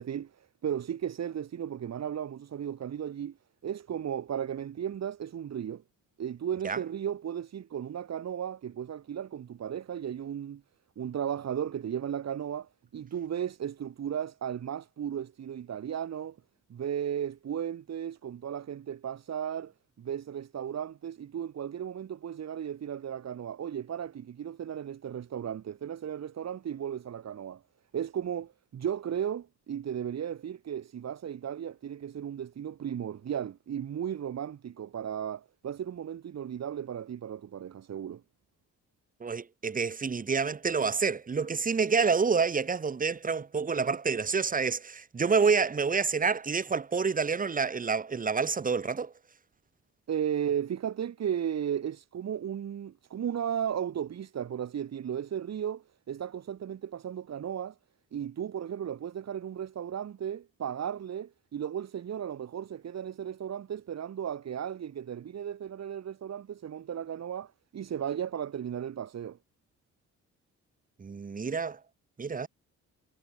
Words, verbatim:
decir, pero sí que sé el destino porque me han hablado muchos amigos que han ido allí. Es como, para que me entiendas, es un río. Y tú en ese ¿Ya? río puedes ir con una canoa que puedes alquilar con tu pareja y hay un, un trabajador que te lleva en la canoa y tú ves estructuras al más puro estilo italiano, ves puentes con toda la gente pasar, ves restaurantes y tú en cualquier momento puedes llegar y decir al de la canoa, oye, para aquí, que quiero cenar en este restaurante. Cenas en el restaurante y vuelves a la canoa. Es como, yo creo, y te debería decir que si vas a Italia, tiene que ser un destino primordial y muy romántico para... Va a ser un momento inolvidable para ti y para tu pareja, seguro. Oye, eh, definitivamente lo va a hacer. Lo que sí me queda la duda, y acá es donde entra un poco la parte graciosa, es, yo me voy a, me voy a cenar y dejo al pobre italiano en la, en la, en la balsa todo el rato. Eh, fíjate que es como un, es como una autopista, por así decirlo. Ese río está constantemente pasando canoas y tú, por ejemplo, lo puedes dejar en un restaurante, pagarle y luego el señor a lo mejor se queda en ese restaurante esperando a que alguien que termine de cenar en el restaurante se monte en la canoa y se vaya para terminar el paseo. Mira, mira.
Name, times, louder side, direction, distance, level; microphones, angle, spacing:
voice 1, 0.0-3.4 3.6-5.8 6.2-10.6 11.0-16.4 16.7-27.6 27.9-38.2 50.1-57.8 58.1-69.4, right 9 dB, 60° right, 6.5 m, -35 dB
voice 2, 39.2-49.1 71.0-71.8 72.2-72.5, right 5 dB, 30° right, 1.4 m, -28 dB
cardioid pair, 90°, 30 cm